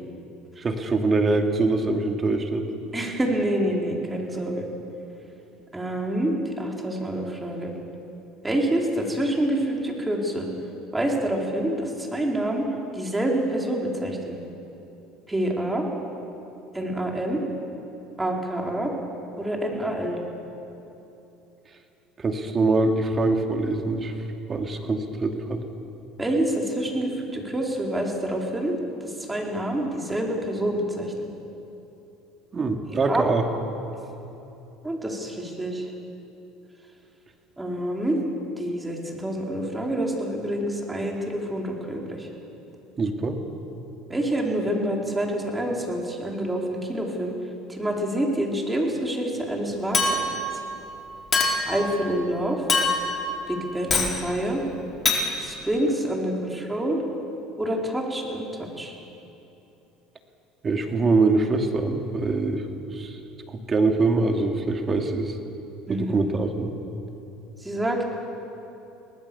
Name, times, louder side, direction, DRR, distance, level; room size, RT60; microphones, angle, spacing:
voice 1, 0.6-2.6 22.2-24.1 24.5-25.6 32.5-33.4 43.0-43.4 60.6-62.6 62.9-63.2 63.5-65.4 65.9-66.7, right 3 dB, 30° right, 4 dB, 2.6 m, -23 dB
voice 2, 2.9-4.6 5.7-7.7 8.4-10.5 10.9-12.6 12.9-14.4 15.3-15.8 16.7-17.4 18.2-18.9 19.4-20.2 26.2-28.7 29.3-31.3 33.1-33.3 34.8-35.8 37.6-38.2 38.6-42.2 44.1-47.3 47.8-50.3 51.7-52.6 53.5-54.6 55.4-57.0 57.6-58.9 65.9-66.2 67.6-68.0, right 1 dB, 10° right, 0 dB, 4.5 m, -27 dB
Chink clink, 49.9-50.5 51.3-51.8 52.7-53.2 53.9-54.2 55.1-55.2, left 3 dB, 30° left, 4.1 m, -23 dB
23.5 x 19.0 x 7.2 m, 2.9 s
supercardioid pair, 90°, 0 cm